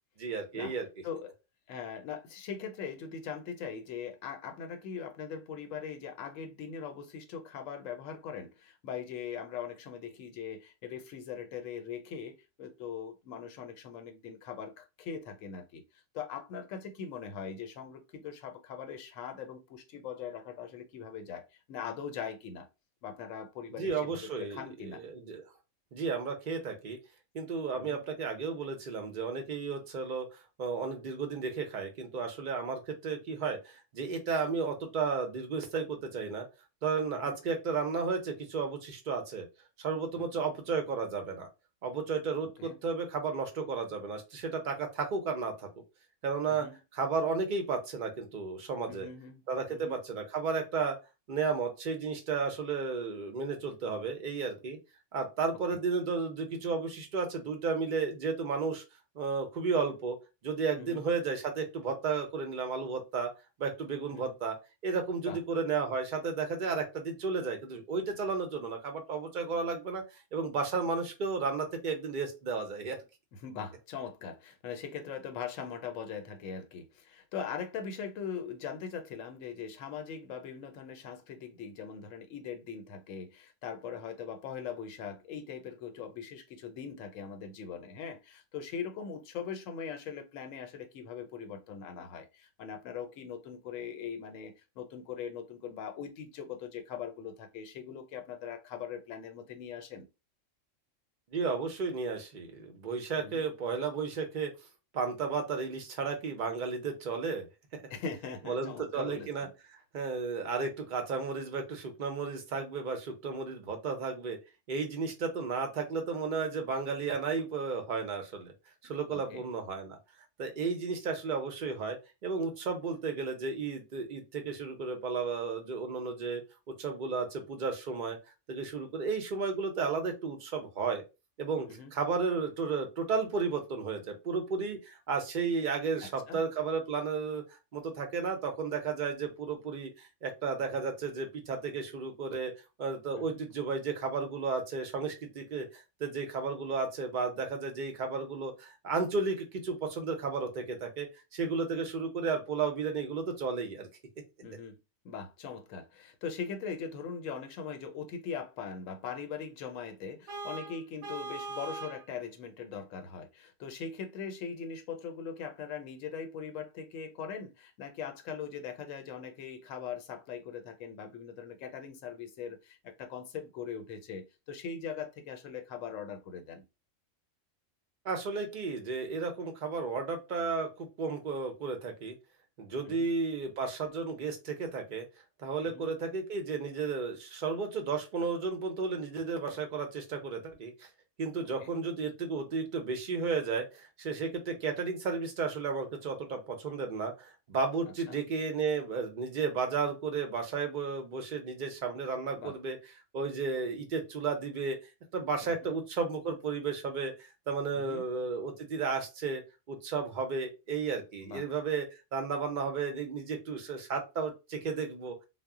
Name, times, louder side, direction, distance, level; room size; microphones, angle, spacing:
voice 1, 0.2-0.9 23.7-25.4 25.9-27.0 27.3-36.5 36.8-39.5 39.8-41.5 41.8-45.7 46.2-46.7 47.0-49.1 49.5-51.0 51.3-54.8 55.1-58.8 59.1-60.2 60.4-63.3 63.6-64.5 64.8-70.0 70.3-73.0 101.3-104.5 104.9-107.5 108.5-109.5 109.9-114.4 114.7-118.5 118.8-120.0 120.4-126.4 126.7-128.2 128.5-131.0 131.4-142.5 142.8-151.1 151.3-153.9 178.0-182.2 182.6-185.1 185.4-190.7 191.2-202.8 203.1-204.8 205.1-211.9 212.1-215.2, right 5 dB, 50° right, 0.6 m, -33 dB
voice 2, 1.7-21.4 21.7-22.7 23.0-25.0 27.8-28.0 37.1-37.4 40.1-40.4 42.6-42.8 46.5-46.8 48.9-49.4 49.7-50.0 60.7-61.0 64.1-64.3 65.3-65.4 73.3-100.1 103.2-103.5 107.9-109.5 118.8-119.4 131.7-131.9 136.0-136.4 143.1-143.4 154.4-154.8 155.0-176.6 182.9-183.1 185.7-185.9 191.6-191.7 198.1-198.2 202.3-202.5 205.4-205.7 207.7-208.0 211.2-211.4, left 7 dB, 85° left, 0.9 m, -41 dB
Vehicle horn car horn honking, 160.3-162.0, right 3 dB, 85° right, 1.0 m, -40 dB
2.1 x 2.0 x 3.5 m
omnidirectional pair, 1.3 m